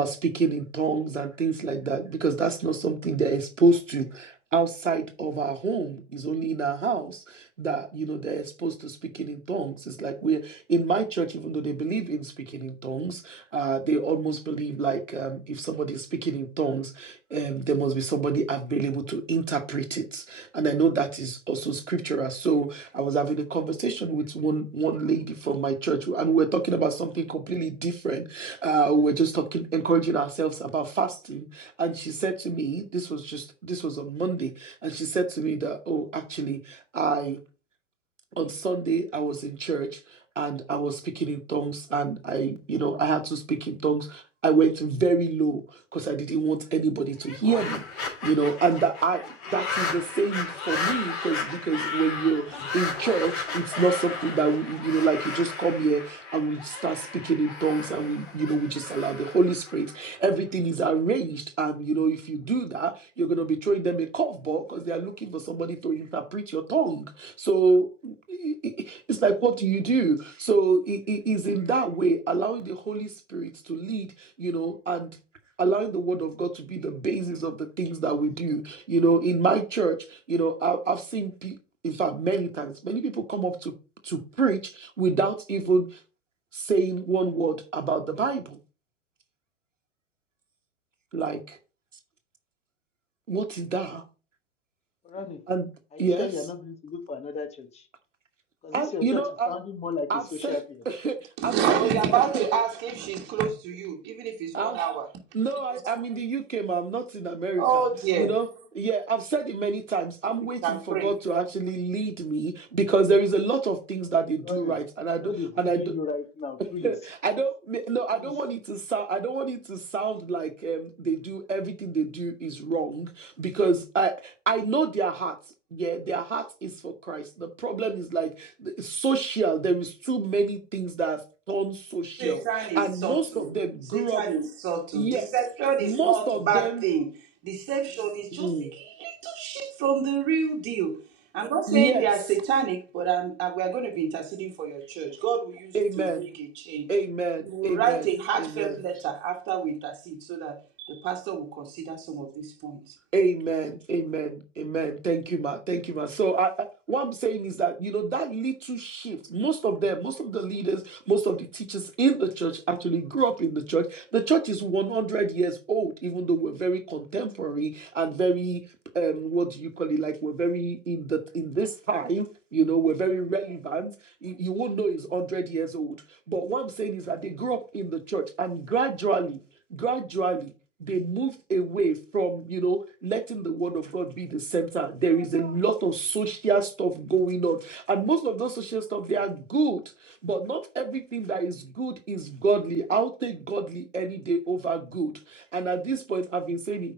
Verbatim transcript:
speaking in tongues and things like that, because that's not something they're exposed to outside of our home. It's only in our house that, you know, they're exposed to speaking in tongues. It's like we're in my church, even though they believe in speaking in tongues, uh, they almost believe like um, if somebody is speaking in tongues, um, there must be somebody available to interpret it. And I know that is also scriptural. So I was having a conversation with one, one lady from my church, and we were talking about something completely different. Uh, we were just talking, encouraging ourselves about fasting. And she said to me, this was just, this was on Monday, and she said to me that, oh, actually, I, on Sunday, I was in church and I was speaking in tongues, and I, you know, I had to speak in tongues. I went very low because I didn't want anybody to hear me, you know, and that I that is the same for me, because because when you're in church, it's not something that we, you know, like you just come here and we start speaking in tongues and we, you know, we just allow the Holy Spirit. Everything is arranged, and you know, if you do that, you're gonna be throwing them a curveball because they are looking for somebody to interpret your tongue. So it's like, what do you do? So it is in that way, allowing the Holy Spirit to lead, you know, and allowing the word of God to be the basis of the things that we do. You know, in my church, you know, I've, I've seen, people, in fact, many times, many people come up to, to preach without even saying one word about the Bible. Like, what is that? Rami, and I yes, you're not going to go for another church. I, you know, sounding more like a social media. I was about to ask if she's close to you, even if it's one I'm, hour. No, I, I'm in the U K, man. I'm not in America. Oh, dear. You know, yeah, I've said it many times. I'm waiting for pray. God to actually lead me, because there is a lot of things that they do right, and I don't, and I don't right now. I don't, no, I don't want it to sound. I don't want it to sound like um, they do everything they do is wrong, because I, I know their hearts. Yeah, their heart is for Christ. The problem is like the social. There is too many things that turn social, and most of them grew up. Yes, deception is most not of bad them, thing. Deception is just mm. a little shit from the real deal. I'm not saying yes. they are satanic, but I'm, uh, we are going to be interceding for your church. God will use it to make a change. Amen. We will Amen. write a heartfelt Amen. letter after we intercede, so that the pastor will consider some of these points. Amen. Amen. Amen. Thank you, ma. Thank you, ma. So I, I, what I'm saying is that, you know, that little shift, most of them, most of the leaders, most of the teachers in the church actually grew up in the church. The church is one hundred years old, even though we're very contemporary and very, um, what do you call it? Like we're very in the in this time, you know, we're very relevant. You, you won't know it's one hundred years old. But what I'm saying is that they grew up in the church, and gradually, gradually, they moved away from, you know, letting the word of God be the center. There is a lot of social stuff going on. And most of those social stuff, they are good. But not everything that is good is godly. I'll take godly any day over good. And at this point, I've been saying it.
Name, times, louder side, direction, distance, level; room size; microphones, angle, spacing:
voice 1, 0.0-37.4 38.4-49.2 49.5-75.1 75.6-81.6 81.8-83.7 84.0-86.0 86.5-88.6 91.1-91.6 93.3-94.0 95.5-95.7 96.0-96.3 98.7-99.6 100.1-100.5 100.9-102.5 104.5-104.8 105.3-107.9 108.1-108.5 108.7-115.3 115.6-115.9 116.8-125.4 125.7-131.2 131.5-134.2 134.9-135.3 135.8-136.8 138.3-138.7 141.7-142.0 145.7-146.3 146.9-148.1 148.3-148.8 153.1-168.6 168.9-172.3 172.5-173.9 174.2-176.0 176.3-179.4 179.7-180.5 180.8-196.9, right 4 dB, 85° right, 1.2 m, -27 dB
sound 1, 47.2-60.4, left 4 dB, 45° left, 3.4 m, -34 dB
voice 2, 95.0-95.4 95.9-97.9 98.6-100.9 114.4-114.8 115.2-117.0 118.2-118.3, left 5 dB, 20° left, 1.2 m, -34 dB
voice 3, 101.4-105.1 107.6-108.3 110.6-111.1 132.2-133.5 133.9-137.1 137.4-141.0 141.3-146.9 147.5-152.8, right 8 dB, 30° right, 1.8 m, -28 dB
8.6 x 5.1 x 4.1 m
figure-of-eight pair, 105°, 37 cm